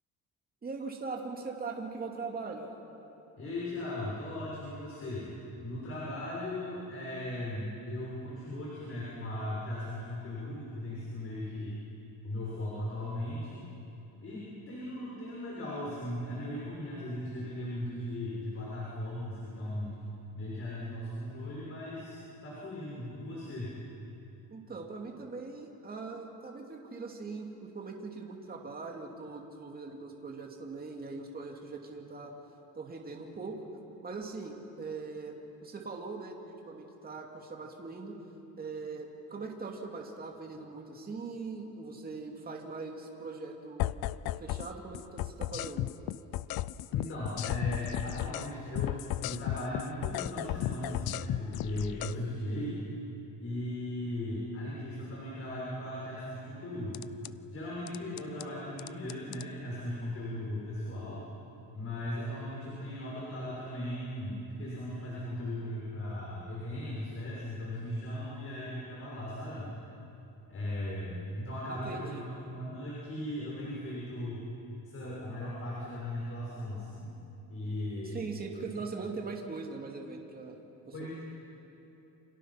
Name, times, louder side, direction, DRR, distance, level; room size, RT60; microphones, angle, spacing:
voice 1, 0.6-2.7 24.5-32.3 32.7-33.6 34.0-38.2 38.6-43.9 44.4-45.9 71.7-72.2 78.1-80.6 80.9-81.1, right 4 dB, 25° right, 1 dB, 2.6 m, -41 dB
voice 2, 3.3-5.3 5.6-11.7 12.2-13.6 14.2-20.0 20.3-23.7 46.9-52.8 53.4-57.0 57.5-61.2 61.7-69.7 70.5-74.4 74.8-77.1 77.5-78.2 80.9-81.1, left 1 dB, 40° left, -6 dB, 6.3 m, -38 dB
sound 1, 43.8-44.7 44.9-48.5 48.8-52.1 56.9-57.3 57.9-58.5 58.8-59.5, left 15 dB, 80° left, 0.7 m, -34 dB
30.0 x 26.5 x 5.9 m, 2.9 s
cardioid pair, 150°, 36 cm